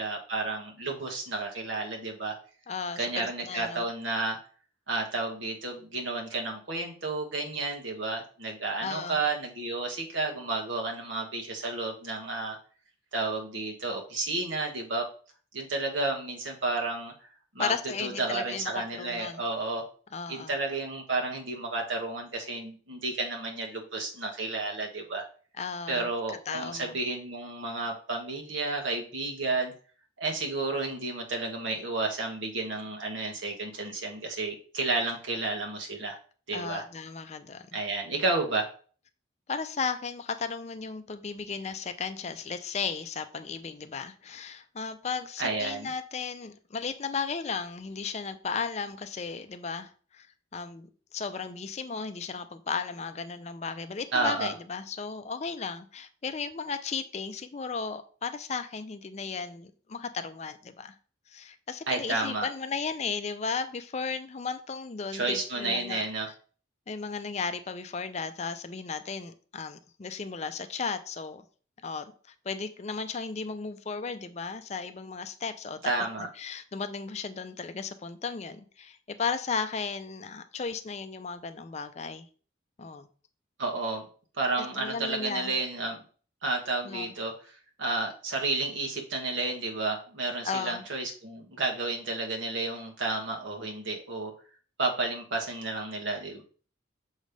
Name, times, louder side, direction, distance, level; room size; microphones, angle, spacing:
voice 1, 0.0-2.4 3.0-4.4 4.9-12.6 13.1-15.1 15.5-17.1 17.5-17.7 18.0-19.8 20.3-25.2 25.9-29.7 30.2-36.2 36.5-36.8 37.7-38.7 45.4-45.9 54.1-54.5 61.9-62.5 65.1-66.3 75.8-76.3 83.6-84.1 84.4-86.0 86.4-94.3 94.8-96.4, right 3 dB, 75° right, 1.5 m, -31 dB
voice 2, 2.7-3.9 8.8-9.2 17.6-19.4 20.1-20.5 25.6-26.1 26.5-27.0 36.5-37.7 39.5-50.3 50.5-60.9 61.3-66.0 66.9-71.4 71.8-72.1 72.5-75.8 76.4-82.3 82.8-83.1 84.8-85.5 86.8-87.1 90.4-90.8, left 5 dB, 35° left, 0.4 m, -35 dB
6.4 x 3.3 x 5.1 m
head